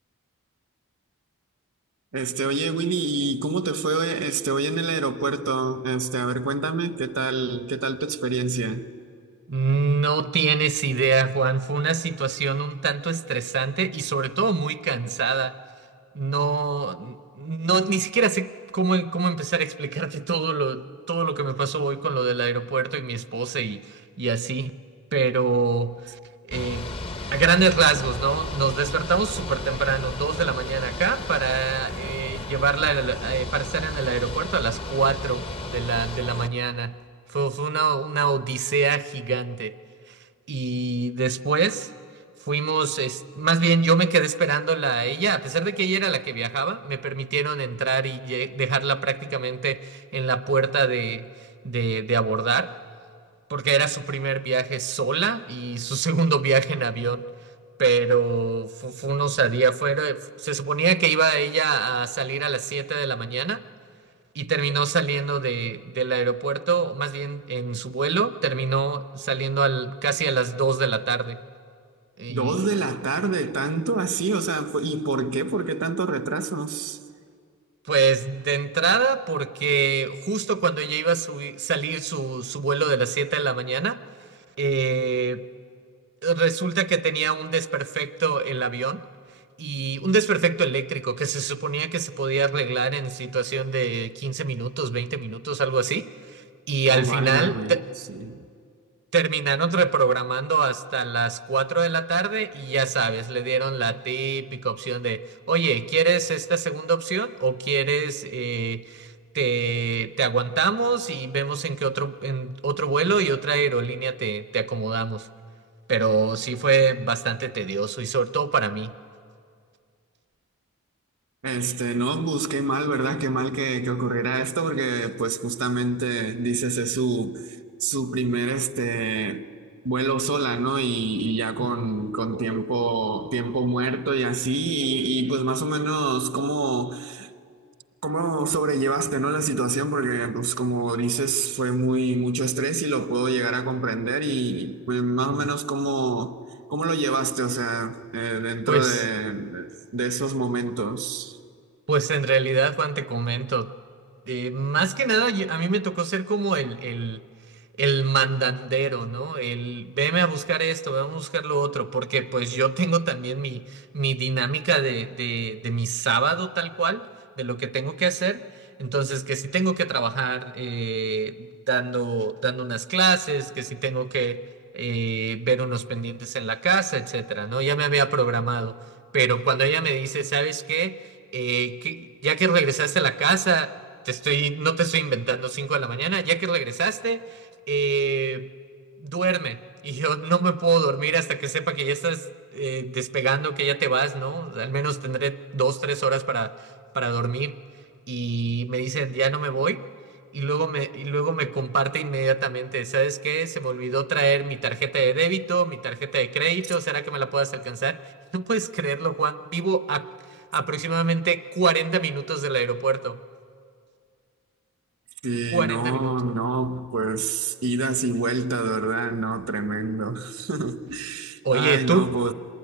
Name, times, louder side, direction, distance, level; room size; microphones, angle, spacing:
voice 1, 2.1-8.8 72.3-77.0 96.9-97.8 98.1-98.4 121.4-127.5 127.8-129.4 129.8-137.3 138.0-146.3 146.7-151.3 215.2-222.3, right 3 dB, 75° right, 0.9 m, -26 dB
voice 2, 9.5-15.5 16.1-18.5 18.7-24.7 25.1-26.0 26.5-26.9 27.3-37.0 37.3-39.7 40.5-41.9 42.5-51.3 51.6-52.7 53.5-57.2 57.8-63.6 64.4-71.4 72.2-72.5 77.9-84.0 84.6-85.4 86.2-89.0 89.6-96.1 96.3-96.4 96.7-97.8 99.1-105.2 105.5-109.1 109.3-115.3 115.9-118.9 131.6-131.8 145.3-145.5 148.7-149.0 151.9-153.7 154.3-157.2 157.8-167.0 167.4-168.4 168.8-174.4 174.7-178.8 179.1-180.9 181.3-183.7 184.1-187.4 187.7-188.5 189.0-192.2 192.5-196.5 196.9-197.5 198.1-199.8 200.3-208.0 208.3-210.0 210.5-213.2 215.5-216.2 221.4-222.1, right 5 dB, 50° right, 0.6 m, -24 dB
sound 1, 26.5-36.5, left 2 dB, 25° left, 0.7 m, -34 dB
26.0 x 20.0 x 9.8 m
head